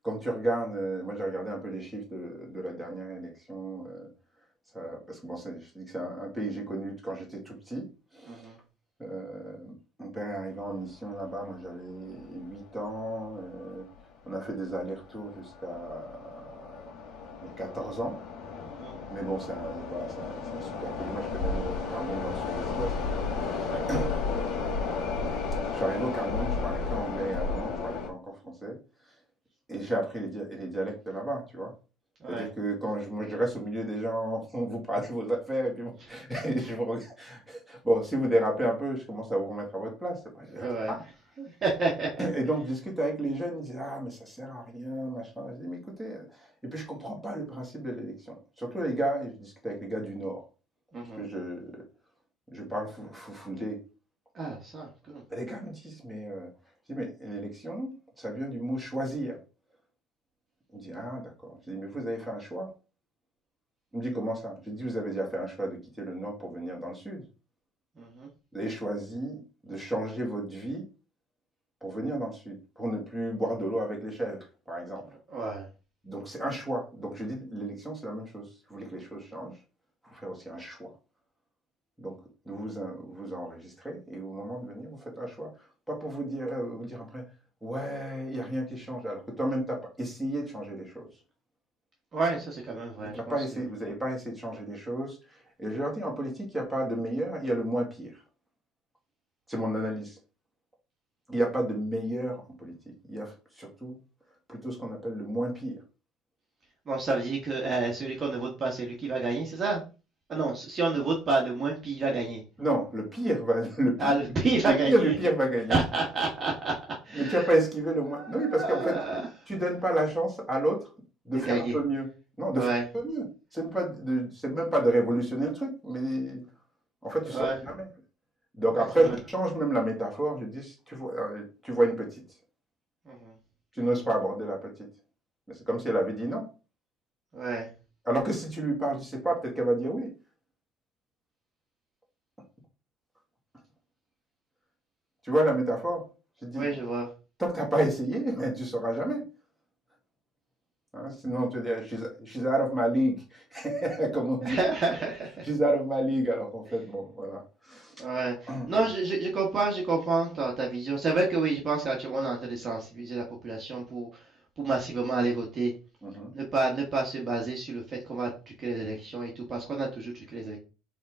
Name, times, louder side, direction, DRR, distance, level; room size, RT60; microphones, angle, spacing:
voice 1, 0.0-4.1 4.7-7.9 8.1-8.5 9.0-9.7 10.0-13.9 14.3-16.9 17.4-18.2 19.1-24.1 25.7-28.8 29.7-31.7 32.3-41.0 42.2-50.4 51.2-51.7 52.5-53.8 55.3-56.5 56.9-59.4 60.7-62.7 63.9-67.2 68.5-70.8 71.8-75.1 76.0-79.5 80.0-80.9 82.0-82.2 82.5-85.5 85.9-87.2 87.6-91.1 93.0-98.1 99.5-100.2 101.3-104.0 104.5-105.8 112.6-114.1 114.4-115.8 117.1-119.0 119.5-120.9 121.2-122.7 122.9-126.4 127.0-127.9 128.6-132.2 133.7-134.7 135.5-136.5 138.0-140.1 145.2-146.1 146.4-146.7 147.4-149.2 150.9-154.6 155.4-158.0 158.5-158.8 166.0-166.3, right 1 dB, ahead, -2 dB, 2.2 m, -31 dB
sound 1, 11.2-11.3 11.5-11.6 12.4-12.6 12.9-13.1 13.6-14.0 14.5-28.1, left 4 dB, 65° left, 1.9 m, -33 dB
voice 2, 18.6-19.0 23.7-24.1 32.2-32.5 40.6-40.9 41.4-42.2 50.9-51.2 54.3-55.2 68.0-68.3 75.3-75.7 92.1-93.3 106.9-109.8 110.3-112.4 114.0-115.1 115.7-116.7 117.0-117.4 118.1-119.3 121.5-121.7 122.5-122.8 127.3-127.6 128.8-129.1 133.1-133.3 137.3-137.7 146.5-147.1 154.4-155.5 158.0-158.3 158.7-164.2 164.6-165.7 166.3-168.3 168.6-170.6, right 3 dB, 25° right, -1 dB, 1.5 m, -30 dB
5.4 x 3.7 x 4.8 m, 0.32 s
cardioid pair, 155°, 0 cm